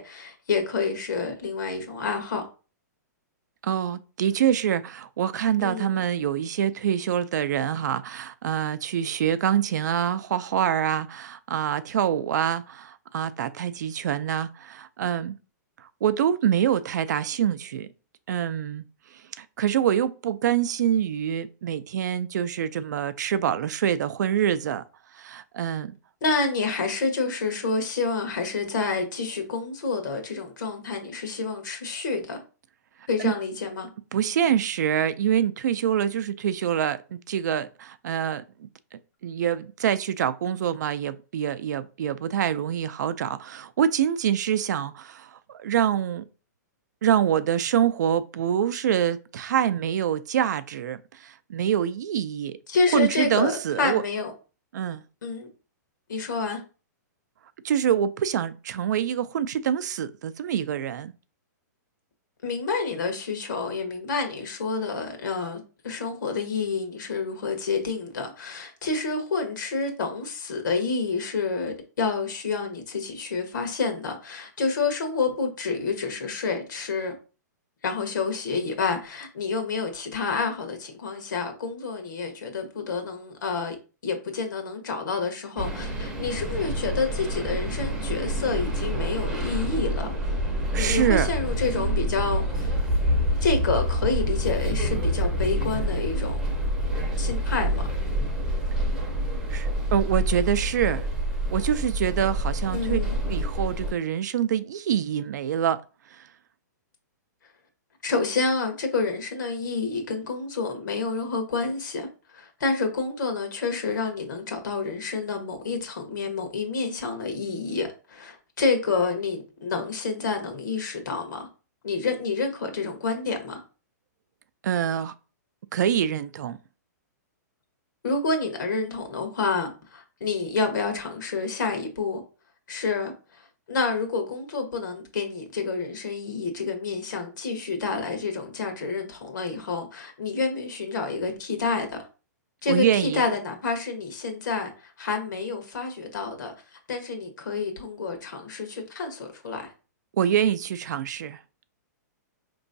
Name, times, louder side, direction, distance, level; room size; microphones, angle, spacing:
voice 1, 0.0-2.4 5.6-6.0 26.2-32.4 33.1-33.9 52.7-54.3 55.2-55.5 56.1-56.6 62.4-77.1 77.8-83.7 84.0-90.1 90.8-92.7 93.4-96.4 97.2-97.8 102.7-103.2 108.0-121.5 121.8-123.6 128.0-132.2 132.7-142.0 142.6-146.5 146.9-149.7, left 4 dB, 85° left, 1.3 m, -28 dB
voice 2, 3.6-15.3 16.0-17.9 18.3-18.8 19.4-24.8 25.2-26.0 33.2-33.3 34.1-38.7 39.2-46.2 47.0-52.6 52.9-54.0 54.7-55.0 57.6-61.1 90.7-91.3 99.5-101.1 101.5-103.0 103.3-105.8 124.6-125.1 125.7-126.6 142.7-143.2 150.2-151.4, right 9 dB, 70° right, 0.4 m, -25 dB
sound 1, 85.6-103.9, equal, 5° right, 0.6 m, -27 dB
4.5 x 3.0 x 2.6 m
hypercardioid pair, 165°, 10 cm